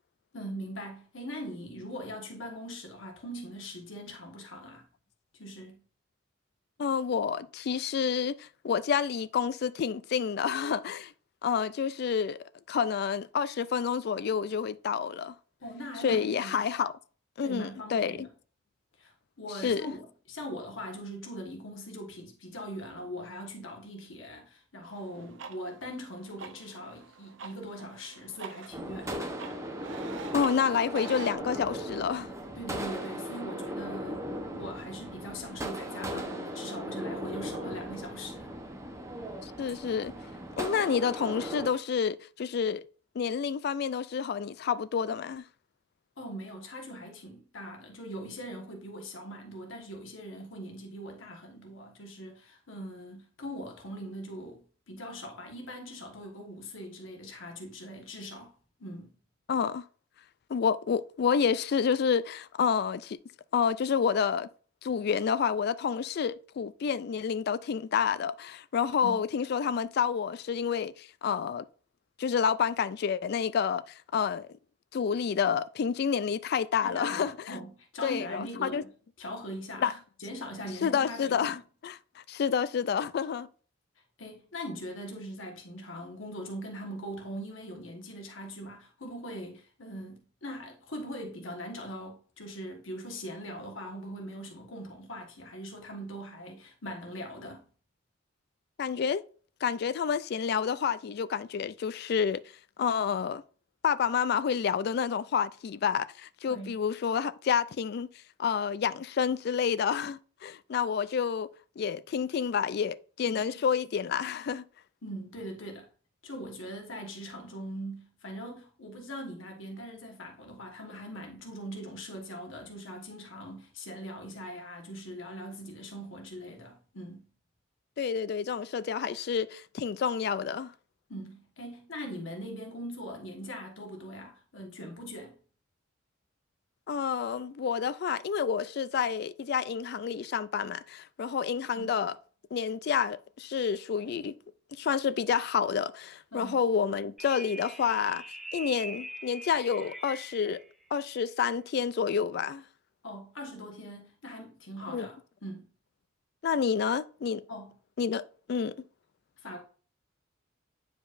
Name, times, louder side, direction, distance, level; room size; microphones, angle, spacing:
voice 1, 0.3-4.8 5.4-5.8 15.6-16.7 17.4-18.3 19.0-29.4 32.6-38.5 46.2-58.5 58.8-59.2 69.0-69.2 76.8-78.9 79.2-81.4 84.2-97.6 106.5-106.8 113.2-113.6 115.0-115.9 116.2-127.3 131.1-135.4 141.7-142.0 146.3-146.6 153.0-155.7 157.5-157.7 159.4-159.6, equal, 85° left, 1.4 m, -41 dB
voice 2, 6.8-11.1 11.4-12.4 12.7-15.3 16.0-16.9 17.4-18.3 19.6-19.9 30.3-32.3 39.4-40.1 40.6-42.8 43.2-45.4 59.5-59.8 60.5-63.2 63.5-64.5 64.8-71.7 72.2-73.8 74.1-74.5 74.9-77.5 78.0-78.8 79.8-79.9 80.8-83.5 98.8-99.2 99.6-102.4 102.8-103.4 103.8-108.1 108.4-111.5 111.8-114.6 128.0-130.7 136.9-142.1 142.5-144.3 144.8-148.2 148.5-150.6 150.9-152.6 154.9-155.1 156.4-157.4 158.0-158.2 158.5-158.7, left 7 dB, 55° left, 0.3 m, -29 dB
sound 1, 24.8-31.4, right 5 dB, 70° right, 0.7 m, -45 dB
sound 2, 28.7-41.7, equal, 15° right, 0.9 m, -38 dB
sound 3, 147.2-150.7, equal, ahead, 0.5 m, -43 dB
8.9 x 5.1 x 2.6 m
head